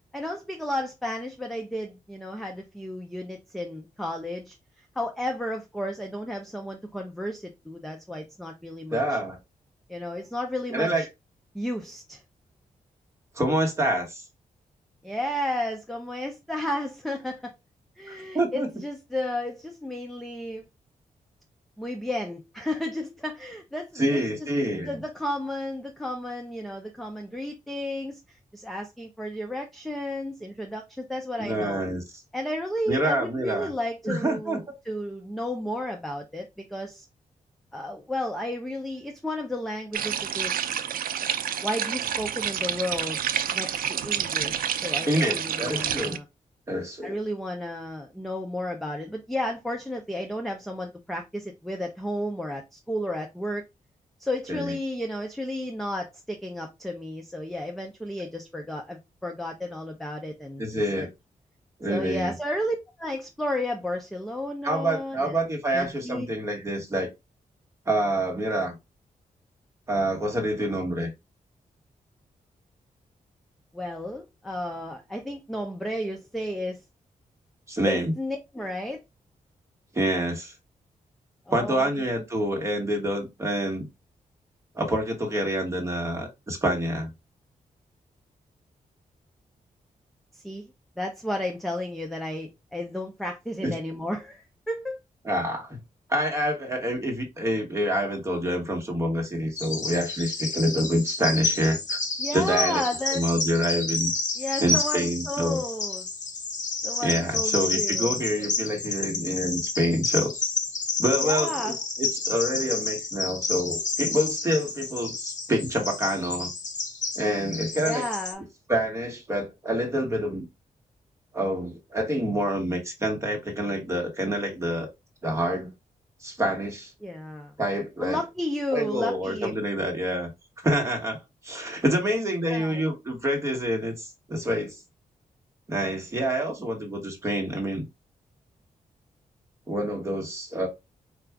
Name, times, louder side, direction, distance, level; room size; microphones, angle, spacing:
voice 1, 0.1-4.6 5.0-9.2 9.9-11.1 11.5-12.2 15.0-17.5 18.0-20.7 21.8-24.5 24.9-31.8 32.3-37.1 37.7-40.8 41.6-43.2 43.5-46.2 47.0-53.6 54.2-60.6 60.9-61.1 61.9-65.5 65.7-66.3 73.7-76.8 77.8-79.0 81.5-81.8 90.3-90.7 91.0-95.0 102.2-103.2 104.4-106.1 106.8-108.2 111.2-111.8 117.8-118.5 127.0-127.5 128.0-129.5 132.1-132.2 132.5-132.8, left 1 dB, ahead, 0.5 m, -32 dB
voice 2, 8.9-9.4 10.7-11.1 13.3-14.2 18.1-18.7 24.0-24.9 31.4-32.0 32.9-33.7 34.0-34.6 45.1-46.2 46.7-47.2 54.5-54.7 60.6-61.1 61.8-62.3 64.6-67.1 67.9-68.7 69.9-71.1 77.7-78.1 79.9-80.5 81.5-83.8 84.7-87.1 93.6-93.7 95.2-95.8 96.1-102.0 102.3-102.8 103.1-104.1 104.6-105.6 107.0-110.5 111.0-116.5 117.2-118.0 118.7-120.4 121.3-124.9 125.2-125.7 126.2-126.9 127.6-128.2 128.7-130.3 130.6-134.8 135.7-137.9 139.7-140.7, equal, 20° right, 1.2 m, -27 dB
sound 1, 39.9-46.2, right 9 dB, 80° right, 0.4 m, -29 dB
Bird vocalization bird call bird song, 99.6-118.3, left 3 dB, 60° left, 1.0 m, -30 dB
4.5 x 2.4 x 3.4 m
wide cardioid pair, 160°, 14 cm